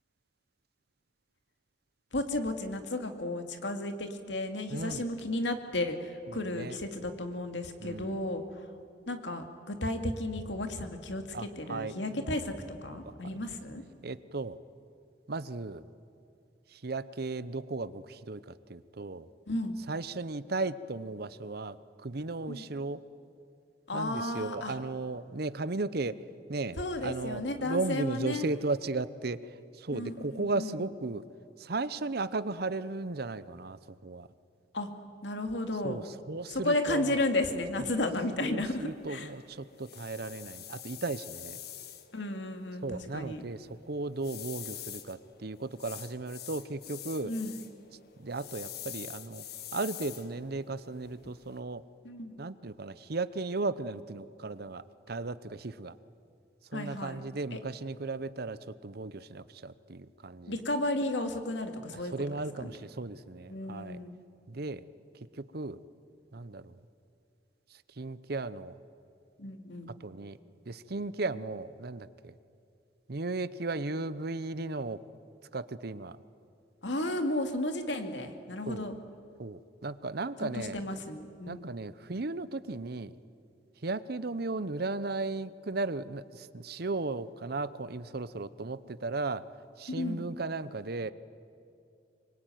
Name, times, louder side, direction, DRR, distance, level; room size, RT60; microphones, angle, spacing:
voice 1, 2.1-8.4 9.1-12.5 12.8-13.8 19.5-19.8 22.5-22.6 23.9-24.7 26.8-28.5 29.9-30.8 34.7-34.9 35.2-36.0 36.5-39.3 42.1-43.4 47.2-47.5 52.0-52.3 56.7-57.2 57.5-57.6 60.5-62.1 62.6-62.8 63.5-64.2 69.4-69.9 76.8-78.9 80.4-81.8 89.9-90.3, left 1 dB, 80° left, 6 dB, 2.4 m, -33 dB
voice 2, 4.7-5.1 6.3-6.8 7.8-8.2 11.3-12.0 13.0-13.4 14.0-14.6 15.3-15.9 16.7-19.3 19.9-21.8 22.0-23.0 23.9-26.2 26.5-31.2 31.6-34.3 35.8-37.1 38.4-41.6 42.8-47.3 48.2-49.4 49.7-51.8 52.4-56.0 56.7-60.6 61.9-64.0 64.5-64.8 65.3-65.8 66.3-66.7 68.0-68.7 70.0-70.4 70.7-72.3 73.1-75.0 75.5-76.2 78.7-78.8 79.4-80.8 81.5-83.1 83.8-89.4 89.8-91.1, right 3 dB, 60° right, 15 dB, 0.8 m, -36 dB
sound 1, 38.6-51.6, left 11 dB, 60° left, 1.6 m, -46 dB
25.5 x 23.0 x 9.3 m, 2.5 s
head